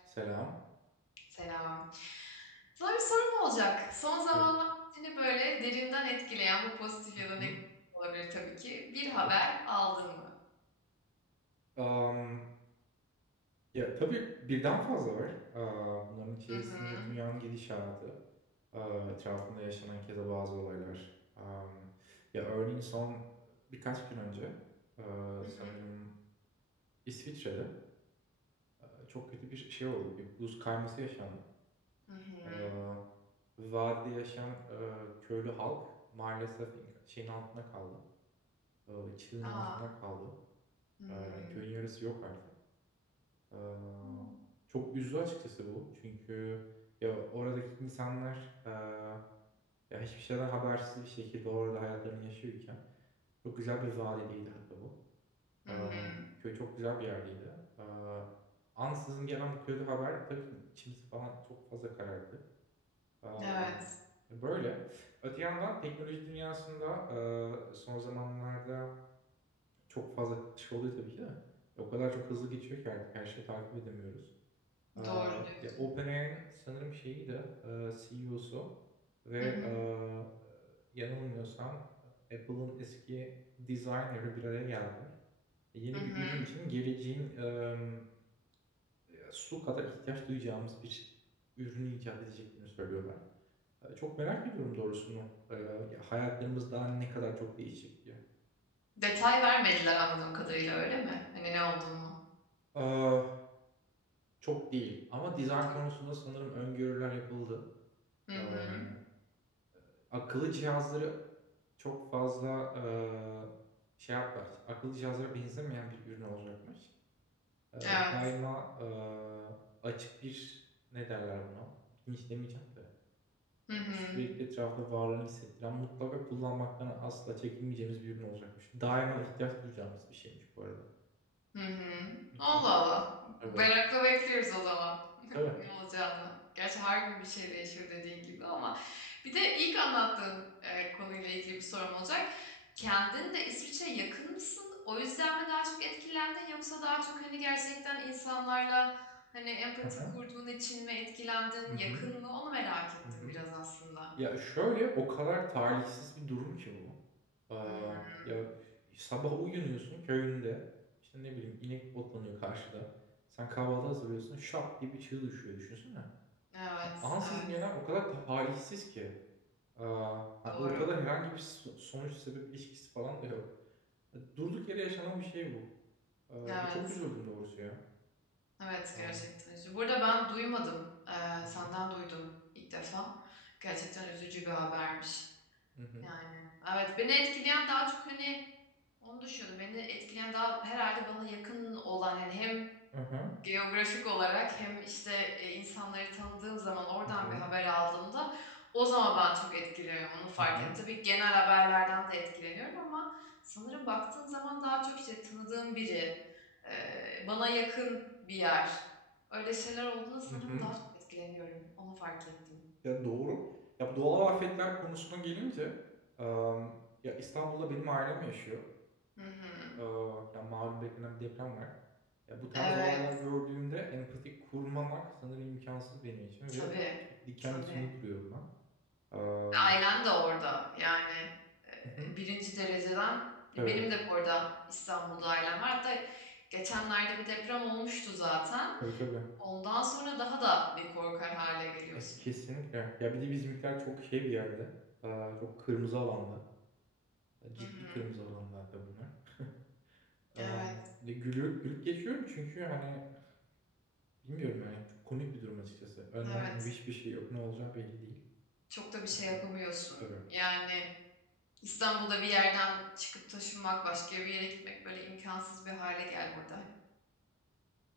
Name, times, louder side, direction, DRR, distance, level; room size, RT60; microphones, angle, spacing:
voice 1, 0.2-0.5 4.3-4.4 7.4-7.6 9.2-9.3 11.8-12.4 13.7-18.1 18.7-21.1 21.4-23.2 23.8-24.5 25.0-26.1 27.1-27.7 28.8-31.4 32.4-33.0 33.6-35.7 36.1-38.0 38.9-40.3 41.1-42.4 43.5-44.3 44.7-46.6 47.0-49.2 49.9-52.8 53.4-54.9 55.7-56.1 56.4-58.2 58.8-60.4 60.9-61.3 61.7-62.2 63.2-63.8 64.3-68.9 69.9-71.3 71.8-74.2 75.0-78.7 79.3-83.3 83.6-85.1 85.7-88.0 89.1-91.0 91.6-93.2 93.8-98.2 102.7-103.3 104.4-107.6 108.3-109.0 110.1-111.1 111.8-113.5 114.0-116.9 117.7-119.6 119.8-120.6 120.9-121.7 122.1-122.9 123.7-130.7 132.5-132.6 133.4-133.6 135.3-135.5 150.0-150.1 151.7-152.0 153.0-153.3 154.2-156.9 157.5-158.0 158.2-160.6 161.1-162.8 163.4-166.1 167.0-169.1 169.8-173.4 174.1-175.6 176.3-177.8 178.9-179.3 181.6-181.7 185.8-186.1 192.9-193.3 197.2-197.5 200.6-200.7 210.3-210.7 212.8-213.4 213.8-215.7 216.2-216.7 217.0-218.6 219.8-221.7 222.3-226.7 227.3-228.4 229.1-229.7 232.0-232.1 233.6-233.8 238.8-239.2 241.9-244.7 245.0-246.4 247.4-249.5 250.3-253.0 254.2-258.2 259.2-259.3 260.0-260.2, right 2 dB, 35° right, 0 dB, 0.3 m, -40 dB
voice 2, 1.3-4.6 4.9-7.5 7.9-10.3 16.5-17.1 25.4-25.7 32.1-32.7 39.4-39.8 41.0-41.6 44.0-44.4 55.7-56.2 63.4-63.7 75.0-75.9 79.4-79.7 85.9-86.4 99.0-102.1 108.3-108.8 117.8-118.1 123.7-124.2 131.5-154.1 157.6-158.3 166.5-166.9 167.2-167.4 170.5-170.8 176.4-176.8 178.6-182.3 182.7-185.2 186.0-188.4 189.0-192.6 193.4-208.8 209.3-210.8 211.1-212.1 212.5-212.6 219.2-219.8 222.5-223.0 226.5-226.9 227.5-227.8 229.5-231.3 231.7-233.2 233.5-239.0 239.4-242.3 247.6-248.0 250.4-250.7 256.2-256.5 258.7-260.9 261.6-266.6, left 1 dB, 80° left, -1 dB, 0.6 m, -35 dB
2.4 x 2.1 x 2.7 m, 0.88 s
head